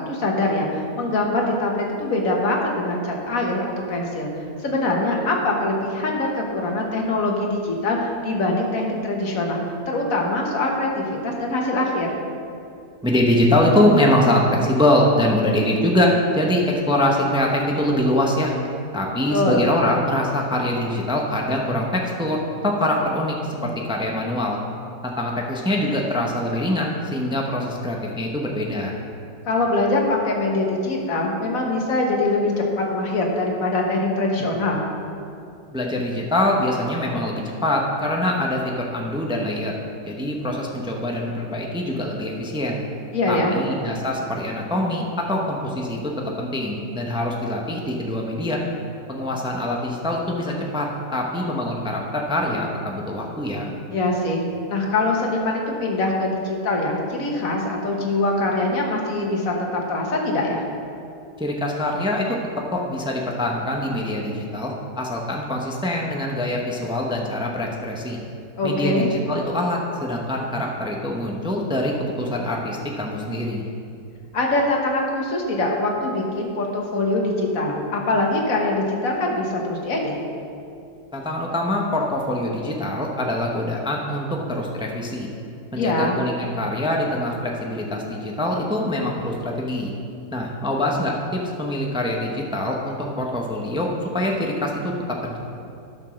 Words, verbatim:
Aku sadar ya, menggambar di tablet itu beda banget dengan cat air atau pensil. Sebenarnya apa kelebihan dan kekurangan teknologi digital dibanding teknik tradisional, terutama soal kreativitas dan hasil akhir? Media digital itu memang sangat fleksibel dan mudah diedit juga, jadi eksplorasi kreatif itu lebih luas ya. Tapi sebagian Betul. orang merasa karya digital kadang kurang tekstur atau karakter unik seperti karya manual. Tantangan teknisnya juga terasa lebih ringan sehingga proses kreatifnya itu berbeda. Kalau belajar pakai media digital, memang bisa jadi lebih cepat mahir daripada teknik tradisional. Belajar digital biasanya memang lebih cepat karena ada fitur undo dan layer. Jadi proses mencoba dan memperbaiki juga lebih efisien. Iya ya. Tapi dasar seperti anatomi atau komposisi itu tetap penting dan harus dilatih di kedua media. Penguasaan alat digital itu bisa cepat, tapi membangun karakter karya tetap butuh waktu ya. Ya sih. Nah, kalau seniman itu pindah ke digital ya, ciri khas atau jiwa karyanya masih bisa tetap terasa tidak ya? Ciri khas karya itu tetap kok bisa dipertahankan di media digital, asalkan konsisten dengan gaya visual dan cara berekspresi. Media Oke. digital itu alat, sedangkan karakter itu muncul dari keputusan artistik kamu sendiri. Ada tantangan khusus tidak waktu bikin portofolio digital? Apalagi karya digital kan bisa terus diedit. Tantangan utama portofolio digital adalah godaan untuk terus direvisi. Menjaga Ya. keunikan karya di tengah fleksibilitas digital itu memang perlu strategi. Nah, mau bahas nggak tips memilih karya digital untuk portofolio supaya ciri khas itu tetap terjaga?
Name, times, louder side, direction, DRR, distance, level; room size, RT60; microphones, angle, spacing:
voice 1, 0.1-4.3 4.6-12.1 19.3-19.7 29.5-34.8 43.1-43.5 53.9-54.4 54.7-60.6 68.6-69.1 74.3-80.1 85.8-86.2, left 2 dB, 60° left, 0 dB, 1.7 m, -23 dB
voice 2, 13.0-18.5 18.9-24.6 25.0-28.9 35.7-39.7 40.1-42.8 43.3-48.6 49.1-53.7 61.4-68.2 68.6-73.7 81.1-85.3 85.7-89.9 90.3-95.4, left 1 dB, 5° right, 0 dB, 0.7 m, -24 dB
11.5 x 5.4 x 6.3 m, 2.6 s
omnidirectional pair, 1.7 m